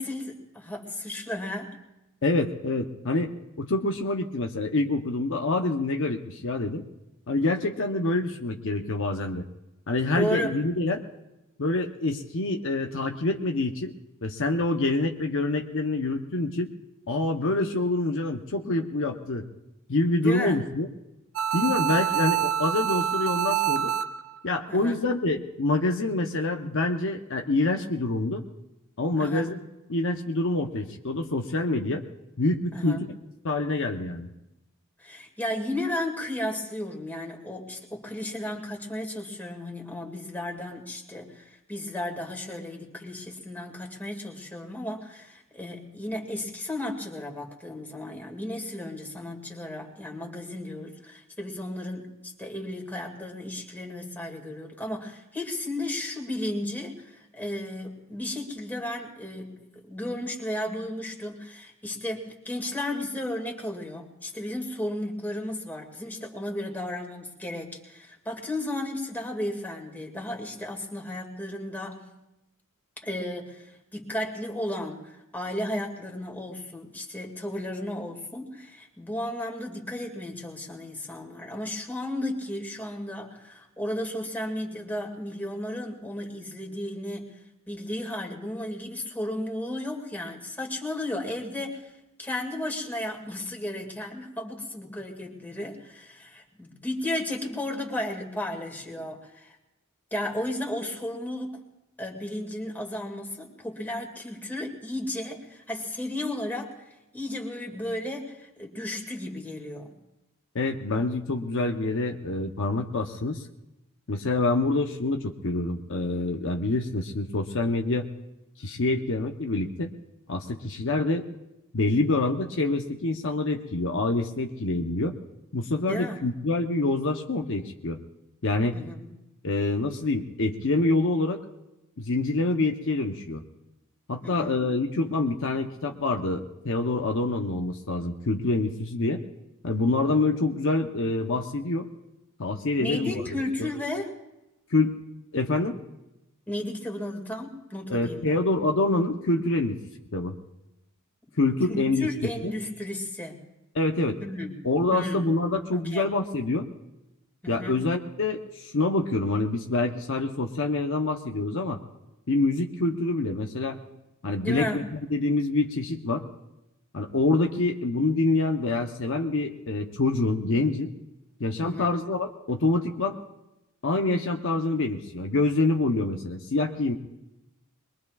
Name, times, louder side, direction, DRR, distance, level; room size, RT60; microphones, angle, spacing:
voice 1, 0.0-1.8 10.1-10.6 20.2-20.6 24.7-25.0 29.2-29.6 32.7-33.0 35.0-72.1 73.0-91.9 92.2-99.6 100.1-101.7 102.0-106.7 107.1-110.0 125.9-126.2 128.7-129.1 134.2-134.6 142.8-144.2 146.5-148.4 151.7-153.4 154.2-154.5 154.9-155.3 155.7-156.1 157.4-157.9 164.4-164.9 171.6-172.0, left 1 dB, 10° left, 1 dB, 2.1 m, -34 dB
voice 2, 2.2-6.8 7.3-9.4 9.9-11.0 11.6-13.9 14.2-16.7 17.1-19.5 19.9-20.9 21.5-23.9 24.4-28.4 29.0-29.6 29.9-32.0 32.4-33.1 33.4-34.3 110.5-113.4 114.1-118.0 118.6-119.9 120.3-121.2 121.7-125.1 125.5-128.0 128.4-128.8 129.4-131.4 132.0-133.4 134.1-139.2 139.6-141.9 142.4-143.1 143.6-143.7 144.7-144.9 145.3-145.8 147.9-149.8 150.1-150.4 151.4-152.1 152.4-152.5 153.7-154.2 154.6-156.7 157.5-161.8 162.3-163.8 164.2-166.2 166.9-170.9 171.4-173.2 173.8-177.0, left 2 dB, 60° left, 4 dB, 0.8 m, -26 dB
sound 1, 21.4-24.4, right 10 dB, 75° right, 0.6 m, -26 dB
22.5 x 22.0 x 2.4 m, 0.94 s
head